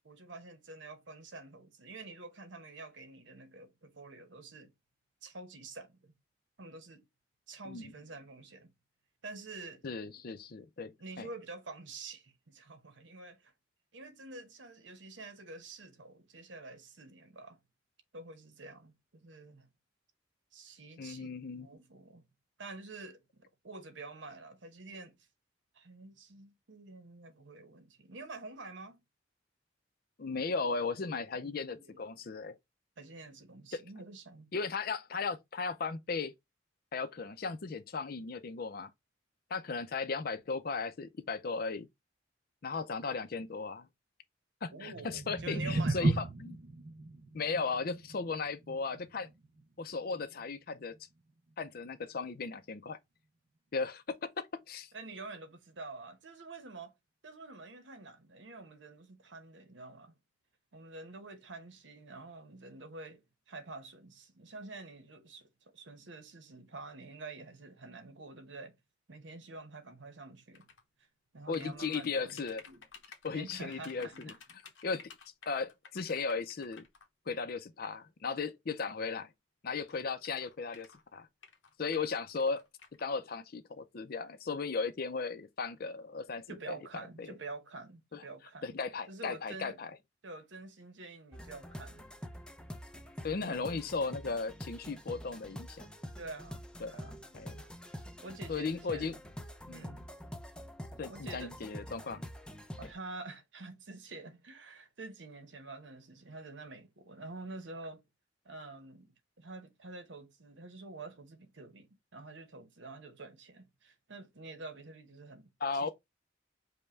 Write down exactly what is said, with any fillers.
我就发现真的要分散投资，因为你如果看他们要给你的那个 portfolio 都是超级散的，他们都是超级分散风险，嗯、但是是是是，对，你就会比较放心，你知道吗？因为因为真的像尤其现在这个势头，接下来四年吧，都会是这样，就是起起伏伏。嗯、当然就是握着不要卖了，台积电。台积电应该不会有问题。你有买鸿海吗？没有哎、欸，我是买台积电的子公司哎、欸。台积电的子公司，因为它要它要它要翻倍才有可能。像之前创意，你有听过吗？它可能才两百多块，还是一百多而已，然后涨到两千多啊。哦、所以你有买所以要没有啊，就错过那一波啊，就看我手握的财运，看着看着那个创意变两千块，就。但你永远都不知道啊，这是为什么？这是为什么？因为太难了，因为我们人都是贪的，你知道吗？我们人都会贪心，然后我们人都会害怕损失。像现在你就损损失了 百分之四十， 你应该也还是很难过，对不对？每天希望它赶快上去。然后我已经经历第二次了，我已经经历第二次，因为呃之前有一次亏到 百分之六十， 然后又涨回来，然后又亏到现在又亏到 百分之六十。所以我想说，当我长期投资这样，说不定有一天会翻个二三十倍。就不要看，就不要看，就不要看。对，盖牌，盖牌，盖牌。对，我真心建议你不要看。对，那很容易受那个情绪波动的影响。对啊，对啊。我姐姐，我已经，我已经，嗯，对，你讲你姐姐的状况。她她之前，这是几年前发生的事情，她人在美国，然后那时候，嗯。他他在投资，他就说我要投资比特币，然后他就投资，然后就赚钱。那你也知道，比特币就是很好，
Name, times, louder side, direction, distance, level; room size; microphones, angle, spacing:
voice 1, 0.0-4.7 5.2-6.1 6.6-7.1 7.5-8.7 9.2-9.9 11.0-13.5 13.9-17.6 18.1-19.7 20.5-21.3 21.6-22.3 22.6-25.2 25.7-29.0 31.3-32.0 33.0-34.5 44.7-46.2 54.9-56.9 57.2-60.2 60.7-68.8 69.1-70.7 71.3-72.8 73.3-74.4 86.5-88.8 89.1-89.8 90.2-92.1 93.4-93.8 96.2-97.2 98.2-99.2 99.7-100.1 101.1-101.7 102.8-108.0 108.4-115.9, right 3 dB, 80° right, 1.0 m, -48 dB
voice 2, 9.8-11.3 21.0-21.7 30.2-32.6 33.7-33.8 34.5-36.3 36.9-38.9 39.5-41.9 42.6-43.9 44.6-46.6 47.3-49.3 49.8-50.9 51.6-53.0 53.7-54.9 71.5-72.6 73.2-74.3 74.8-75.1 75.5-76.9 77.3-79.3 79.6-81.3 81.8-82.6 83.0-86.6 87.2-87.3 88.1-88.2 88.6-89.9 93.2-95.9 96.8-97.6 98.5-99.1 99.7-100.0 101.0-102.2 115.6-115.9, left 4 dB, 55° left, 0.5 m, -36 dB
sound 1, 44.8-51.0, right 2 dB, 50° right, 0.5 m, -36 dB
sound 2, 70.5-70.8 71.5-77.1 77.8-78.0 78.9-79.0 79.2-79.3 79.7-81.0 81.4-83.0, left 5 dB, 90° left, 0.8 m, -54 dB
sound 3, 91.3-102.9, equal, 5° left, 0.5 m, -46 dB
5.3 x 2.2 x 4.4 m
head